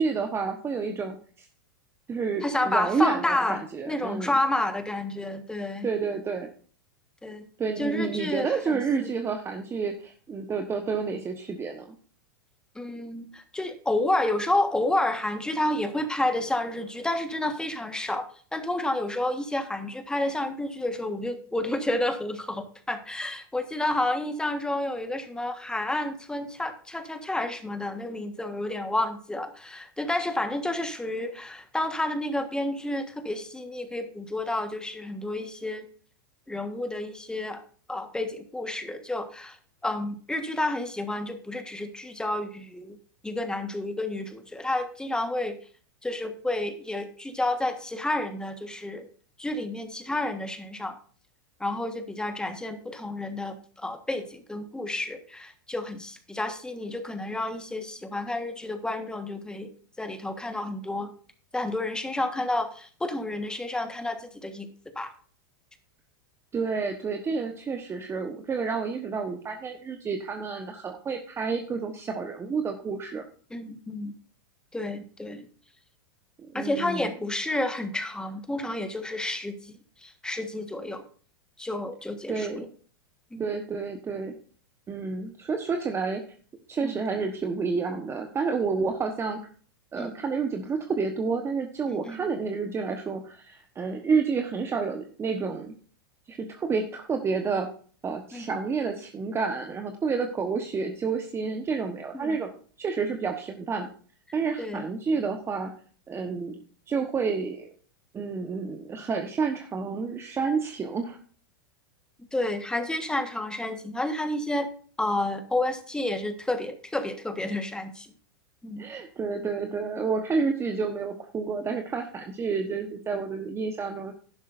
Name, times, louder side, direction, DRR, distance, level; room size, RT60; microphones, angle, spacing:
voice 1, 0.0-1.5 2.1-4.3 5.8-6.5 7.6-11.9 66.5-73.2 76.5-77.1 82.3-82.7 83.4-84.3 84.9-86.2 86.7-89.4 89.9-95.7 96.3-97.7 98.0-102.5 102.8-103.9 104.3-105.7 106.1-106.6 106.9-107.7 108.1-111.2 118.8-124.1, right 5 dB, 20° right, 5 dB, 1.2 m, -29 dB
voice 2, 2.4-5.9 7.2-7.5 7.8-9.1 12.7-35.8 36.5-37.6 37.9-39.6 39.8-43.0 43.2-45.5 46.0-49.0 49.4-50.9 51.6-59.7 60.0-61.1 61.5-64.7 64.9-65.1 73.5-74.1 74.7-75.4 76.5-81.1 81.6-82.7 83.3-83.5 86.8-87.0 90.0-90.1 91.9-92.2 98.3-98.5 102.1-102.4 104.6-104.9 112.3-114.7 115.0-118.1 118.6-118.8, left 1 dB, 5° left, 8 dB, 1.5 m, -30 dB
11.5 x 11.0 x 2.6 m, 0.43 s
hypercardioid pair, 105°, 12 cm